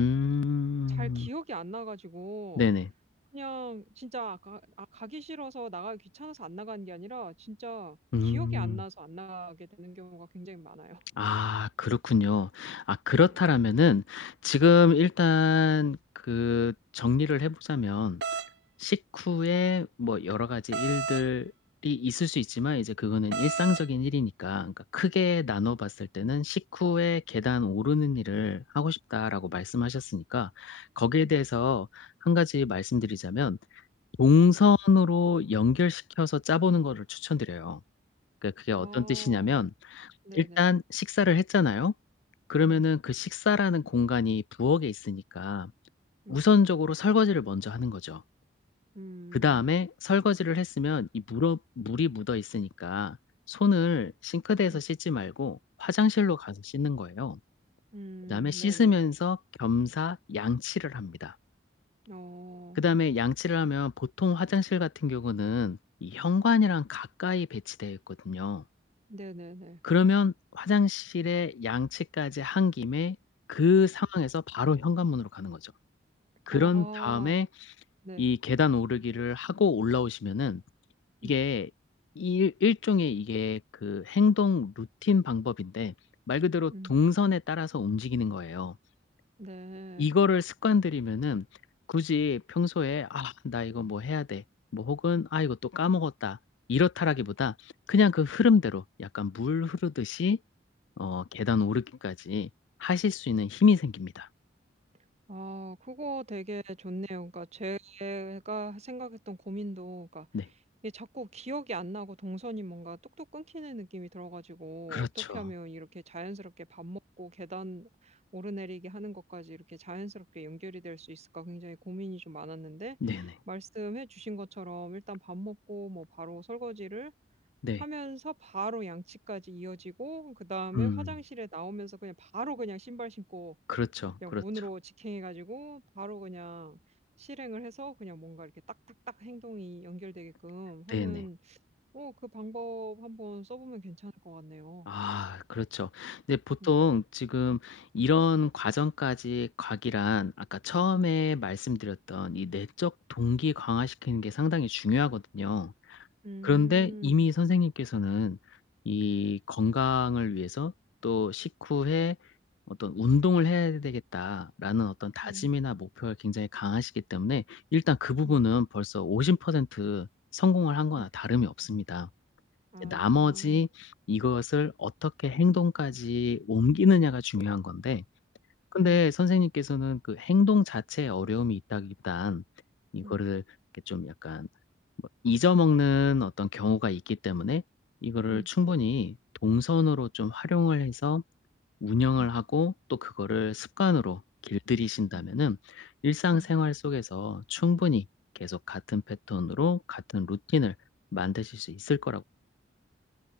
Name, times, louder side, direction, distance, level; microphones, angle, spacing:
voice 1, 0.0-1.3 2.6-2.9 8.1-8.8 11.2-16.0 16.3-18.2 18.8-21.5 21.8-33.6 34.2-37.8 38.4-41.9 42.5-45.7 46.3-48.2 49.3-53.2 53.5-57.4 58.3-61.4 62.8-68.0 68.3-68.6 69.8-73.2 73.5-75.7 76.5-77.5 78.2-80.6 81.2-81.7 82.2-85.9 86.3-88.7 90.0-91.4 91.9-94.4 94.7-96.4 96.7-97.5 97.9-100.4 101.0-102.5 102.8-104.3 110.3-110.4 114.9-115.4 123.0-123.3 127.6-127.8 130.8-131.1 133.7-134.4 140.9-141.2 144.9-156.0 156.4-158.4 158.9-160.7 161.0-162.2 162.7-170.1 170.3-172.1 172.8-178.0 178.7-182.4 182.9-183.4 183.9-184.5 185.2-187.6 188.0-189.2 189.4-191.2 191.8-198.0 198.4-200.7 201.1-202.2, left 6 dB, 90° left, 0.4 m, -27 dB
voice 2, 0.9-2.7 3.3-11.0 31.2-31.3 38.8-39.6 40.2-40.6 42.7-42.8 46.2-46.4 48.9-49.6 54.7-54.8 56.2-56.3 57.9-59.0 62.1-62.8 69.1-69.8 76.5-77.4 78.0-78.2 81.2-81.3 86.7-86.9 89.4-90.1 105.3-110.3 110.8-127.1 127.8-133.6 134.2-136.8 137.2-138.5 139.1-141.6 141.9-144.9 146.6-146.7 150.9-151.2 156.2-157.2 165.2-165.5 168.2-168.4 171.0-171.1 172.7-173.6 178.8-179.0 183.0-183.2 188.3-188.5 195.1-195.2 196.3-196.5, right 2 dB, 35° right, 2.8 m, -41 dB
sound 1, 18.2-18.5 20.7-21.3 23.3-23.9, right 6 dB, 65° right, 0.7 m, -31 dB
head